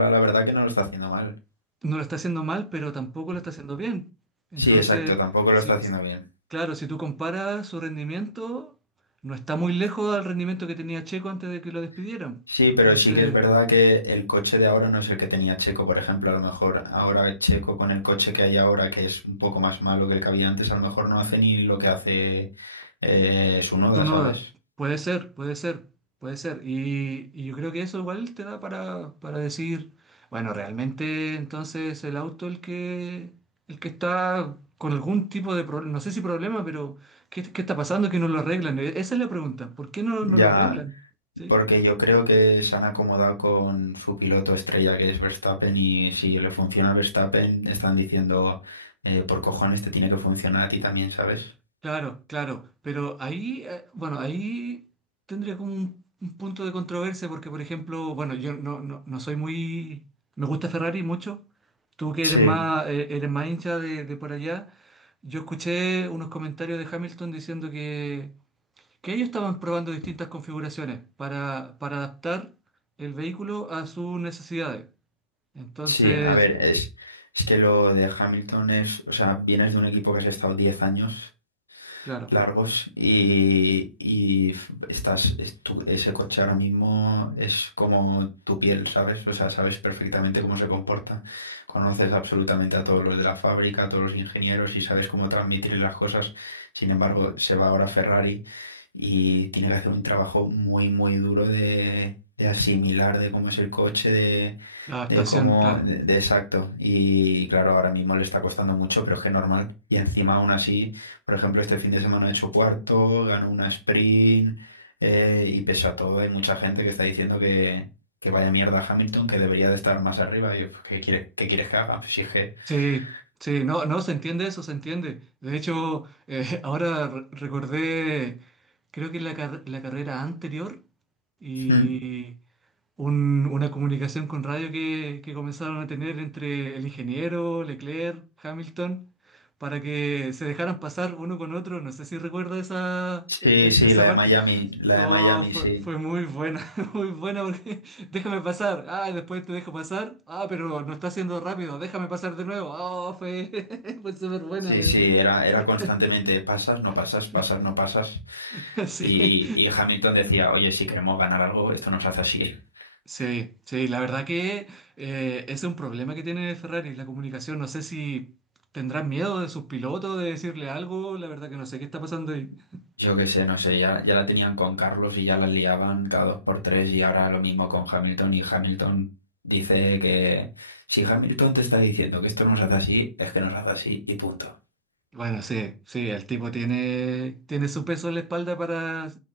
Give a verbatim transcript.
Pero la verdad que no lo está haciendo mal. No lo está haciendo mal, pero tampoco lo está haciendo bien. Sí, exacto, Entonces, tampoco lo está si, haciendo bien. claro, si tú comparas su rendimiento, no está muy lejos del rendimiento que tenía Checo antes de que lo despidieran. Sí, pero sí que es Entonces, verdad que el coche de ahora no es el que tenía Checo, por ejemplo, a lo mejor ahora Checo con el coche que hay ahora, que es un poco más malo que el que había antes, a lo mejor no hace ni lo que hace eh, Tsunoda, Tsunoda, ¿sabes? puede ser, puede ser, puede ser. Y, y yo creo que eso igual te da para, para decir, bueno, realmente entonces el auto el que, el que está con algún tipo de problema, no sé si problema, pero ¿qué, qué está pasando que no lo arreglan? E- Esa es la pregunta, ¿por qué no, no lo Ya, arreglan? ¿Sí? porque yo creo que se han acomodado con su piloto estrella, que es Verstappen, y si le funciona a Verstappen, están diciendo, eh, por cojones te tiene que funcionar a ti también, ¿sabes? Claro, claro, pero ahí, eh, bueno, ahí tendría como un, un punto de controversia porque, por ejemplo, bueno, yo no, no, no soy muy, me gusta Ferrari mucho, tú que eres Sí, más, eh, eres más hincha de, de por allá, yo escuché unos comentarios de Hamilton diciendo que, que ellos estaban probando distintas configuraciones para, para adaptar el vehículo a sus necesidades. sí, a Entonces, ver, es, es que lo de Hamilton es, o sea, vienes de un equipo que has estado diez años claro, largos y, y estás, es tu- ese coche ahora mismo es como tu piel, ¿sabes? O sea, sabes perfectamente cómo se comporta, conoces absolutamente a todos los de la fábrica, a todos los ingenieros y sabes cómo transmitir las cosas. Sin embargo, se va ahora a Ferrari y tiene que hacer un trabajo muy, muy duro de, de asimilar de cómo es el coche, de, la de adaptación, cómo, claro. de, de exacto. Y claro, ahora mismo le está costando mucho, pero es que es normal. Y encima aún así... Por ejemplo, este fin de semana ha hecho cuarto, ganó una sprint eh, y pese a todo hay mucha gente que está diciendo que, que vaya mierda Hamilton, que debería de estar más arriba. Y, ¿qué quiere, qué quieres que haga? Pues sí, es que... Sí, sí, no, no, se entiende eso, se entiende. De hecho, eh, ahora re- recordé, creo que la, car- la carrera anterior Mm, y un- una comunicación con radio que, que comenzaron a tener entre el ingeniero, Leclerc, Hamilton, para que se dejaran pasar uno con otro. No sé si recuerda esa, e- sí, e- sí, esa la de parte. Miami, la de Oh, Miami, fue, sí. fue muy buena, muy buena porque déjame pasar, ah, después te dejo pasar, ah, pero no está haciendo rápido, déjame pasar de nuevo, oh, fue, fue súper buena. Sí, sí, era, era constantemente pasas, no pasas, pasas, no pasas. Sí, Y, y Hamilton decía, oye, si queremos ganar algo, esto nos hace así. sí, sí, la verdad que eh, ese es un problema que tiene Ferrari, la comunicación, no sé si tendrán miedo de sus pilotos, de decirle algo, la verdad que no sé qué está pasando ahí. Yo qué sé, no sé, ya, ya la tenían con Carlos y ya la liaban cada dos por tres y ahora lo mismo con Hamilton y Hamilton dice que si Hamilton te está diciendo que esto no se hace así, es que no se hace así y punto. Bueno, sí, sí, el tipo tiene, tiene su peso en la espalda para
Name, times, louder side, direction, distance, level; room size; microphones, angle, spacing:
voice 1, 0.0-1.3 4.6-6.2 12.5-24.4 40.3-40.7 41.5-51.5 62.2-62.6 75.9-81.3 81.7-102.1 102.4-117.8 118.2-122.9 131.7-131.9 143.3-145.8 154.7-162.9 173.0-179.1 179.4-184.5, left 1 dB, 85° left, 0.3 m, -22 dB
voice 2, 1.8-4.1 4.5-5.1 6.5-8.7 9.2-12.4 12.7-13.4 23.9-24.4 24.8-25.8 26.2-33.3 33.7-40.9 41.4-41.5 51.8-54.8 55.3-55.9 56.2-60.0 60.4-61.4 62.0-68.3 69.0-72.5 73.0-74.9 75.5-76.4 82.0-82.3 104.9-105.8 122.7-123.1 123.4-128.4 128.9-130.8 131.4-132.3 133.0-139.0 139.3-144.2 144.9-155.1 155.5-155.9 157.3-157.4 158.5-159.6 163.1-168.3 168.7-172.8 185.1-189.1, right 3 dB, 25° right, 0.6 m, -30 dB
3.6 x 2.9 x 3.5 m
figure-of-eight pair, 60°, 0 cm